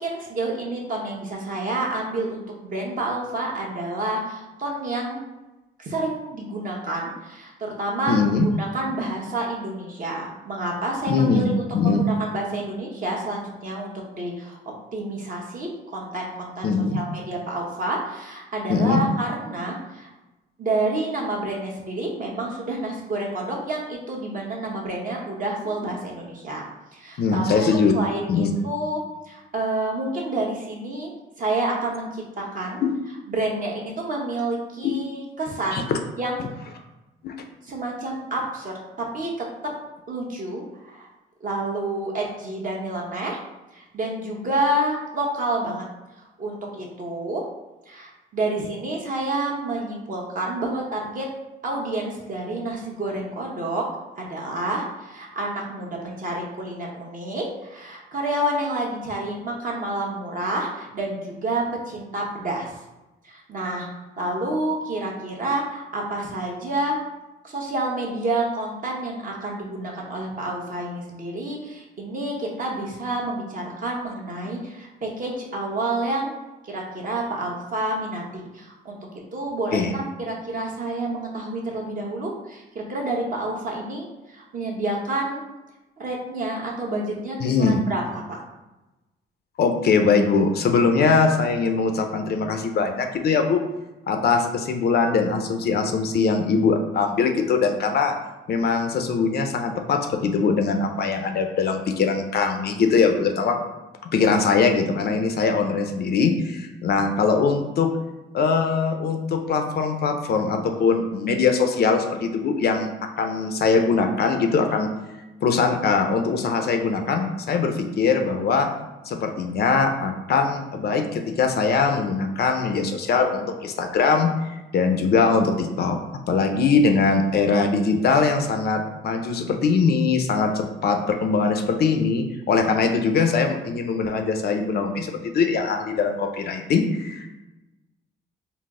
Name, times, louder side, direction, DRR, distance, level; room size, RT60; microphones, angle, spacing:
voice 1, 0.0-5.2 5.8-11.5 11.8-14.6 14.9-20.1 20.6-26.6 26.9-32.8 33.3-35.9 36.2-36.8 37.6-39.7 40.1-41.1 41.4-43.4 43.7-45.8 46.2-47.5 47.9-51.3 51.6-53.8 54.2-62.7 63.2-67.0 67.4-76.3 76.6-79.0 79.3-85.4 86.0-88.0, right 2 dB, 40° right, -2 dB, 1.0 m, -29 dB
voice 2, 8.1-8.5 11.1-12.1 16.6-17.0 18.7-19.0 27.2-27.9 28.3-28.5 32.8-33.0 34.8-35.0 35.7-36.0 37.2-37.4 79.7-79.9 87.4-87.8 89.6-93.6 94.1-98.1 98.5-103.6 104.1-107.9 108.3-112.9 113.2-114.9 115.4-118.7 119.1-124.3 124.7-126.0 126.3-137.4, left 4 dB, 55° left, 5 dB, 0.5 m, -21 dB
3.9 x 2.0 x 3.6 m, 1.0 s
cardioid pair, 90°, 20 cm